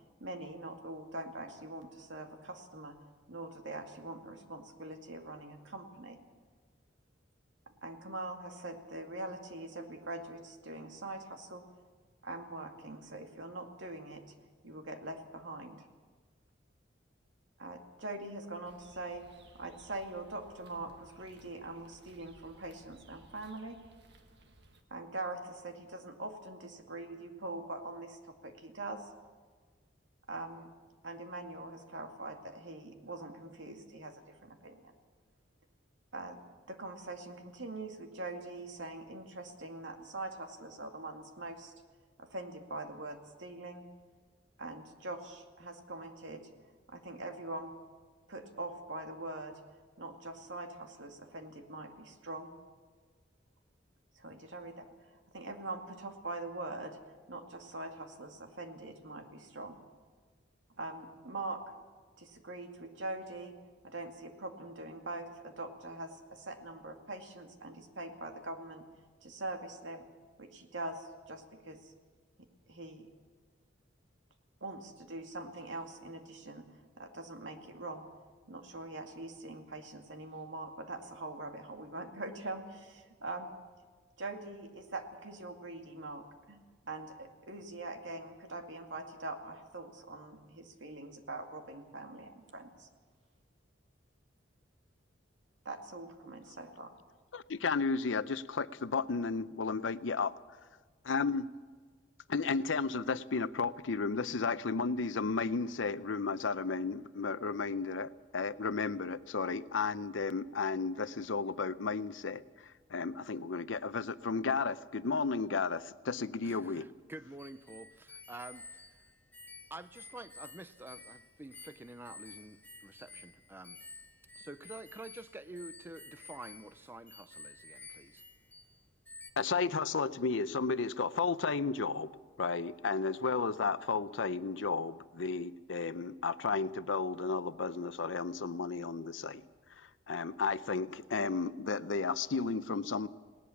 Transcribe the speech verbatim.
Many, not all, don't actually want to serve a customer, nor do they actually want the responsibility of running a company. And Kamal has said the reality is every graduate is doing a side hustle and working, so if you're not doing it, you will get left behind. Uh, Jodie has gone on to say, I'd say your Doctor Mark was greedy and was stealing from patients and family. And Gareth has said he doesn't often disagree with you, Paul, but on this topic he does. Um, and Emmanuel has clarified that he wasn't confused, he has a different opinion. Uh, the conversation continues with Jodie saying, interesting that side hustlers are the ones most offended by the word stealing. And Josh has commented, I think everyone put off by the word, not just side hustlers, offended might be strong. Sorry, did I read that? I think everyone put off by the word, not just side hustlers, offended might be strong. Um, Mark disagreed with Jodie. I don't see a problem doing both. A doctor has a set number of patients and is paid by the government to service them, which he does just because he wants to do something else in addition. That doesn't make it wrong. I'm not sure he actually is seeing patients anymore, Mark, but that's a whole rabbit hole we won't go down. Um, Jodie, is that because you're greedy, Mark? And Uzia again, could I be invited up? I have thoughts on his feelings about robbing family and friends. That's all the comments so far. If you can, Uzia, just click the button and we'll invite you up. Um, in, in terms of this being a property room, this is actually Monday's a mindset room, as I remind, reminder it, uh, remember it, sorry, and um, and this is all about mindset. Um, I think we're going to get a visit from Gareth. Good morning, Gareth. Disagree away. Good morning, Paul. Um, I've just like I've missed. I've, I've been flicking in and out, losing reception. Um, so could I could I just get you to define what a side hustle is again, please? A side hustler to me is somebody that's got a full-time job, right, and as well as that full-time job, they um, are trying to build another business or earn some money on the side. Um, I think um, that they are stealing from some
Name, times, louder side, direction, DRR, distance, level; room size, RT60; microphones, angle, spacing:
voice 1, 0.2-3.0 3.3-6.2 7.7-11.6 12.2-14.2 14.6-15.9 17.6-19.2 19.5-23.8 24.9-29.1 30.3-30.7 31.0-34.9 36.1-36.4 36.7-41.7 42.2-43.8 44.6-46.4 46.9-47.7 48.3-49.6 50.0-52.5 54.2-54.9 55.3-57.0 57.3-59.8 60.7-61.6 62.2-63.5 63.8-68.8 69.2-70.1 70.4-71.9 72.4-73.1 74.6-76.7 77.0-78.1 78.5-83.5 84.2-86.6 86.9-92.9 95.6-96.9, right 2 dB, 80° right, 4 dB, 2.3 m, -43 dB
sound 1, 18.6-24.8, right 2 dB, 65° right, 1.8 m, -61 dB
voice 2, 97.3-100.3 101.0-101.5 102.3-116.8 129.4-132.1 132.4-139.4 139.8-143.1, left 4 dB, 90° left, 15 dB, 0.7 m, -33 dB
voice 3, 116.4-119.0 119.7-123.8 124.4-128.2, right 2 dB, 10° right, 13 dB, 0.5 m, -49 dB
sound 2, 117.4-128.8 129.1-129.3, left 3 dB, 10° left, 1.1 m, -52 dB
19.5 x 18.5 x 7.2 m, 1.5 s
head